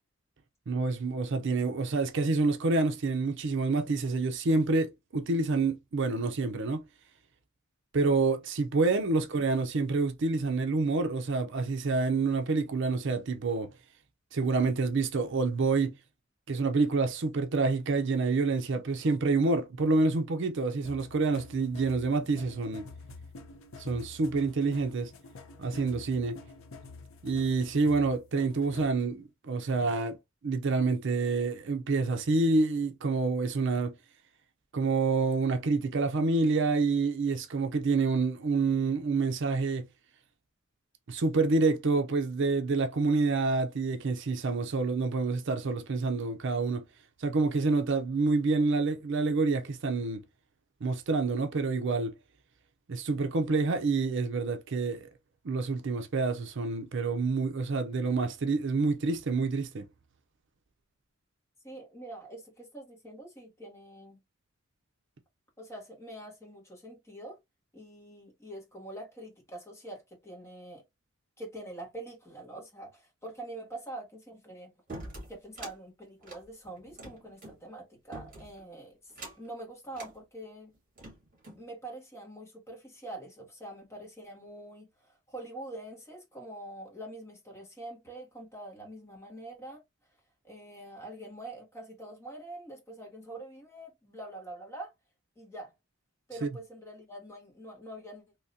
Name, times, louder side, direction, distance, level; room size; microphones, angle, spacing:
voice 1, 0.7-6.8 7.9-13.7 14.3-16.0 16.5-22.9 23.8-25.1 25.6-26.4 27.2-30.2 30.4-34.0 34.7-39.9 41.1-46.8 47.2-50.2 50.8-52.1 52.9-55.1 55.4-59.9 96.4-96.5, right 3 dB, 65° right, 0.5 m, -28 dB
sound 1, 20.8-29.0, left 3 dB, 85° left, 0.7 m, -48 dB
voice 2, 61.6-64.2 65.6-67.4 67.7-70.8 71.4-74.7 75.3-80.7 81.6-89.8 90.4-94.9 95.3-95.7 96.3-98.4, right 1 dB, 15° left, 1.5 m, -45 dB
sound 2, 74.9-75.8 76.2-77.6 78.1-78.6 79.1-79.5 79.9-80.1 80.7-81.6, right 2 dB, 45° right, 2.1 m, -45 dB
3.7 x 2.7 x 2.6 m
head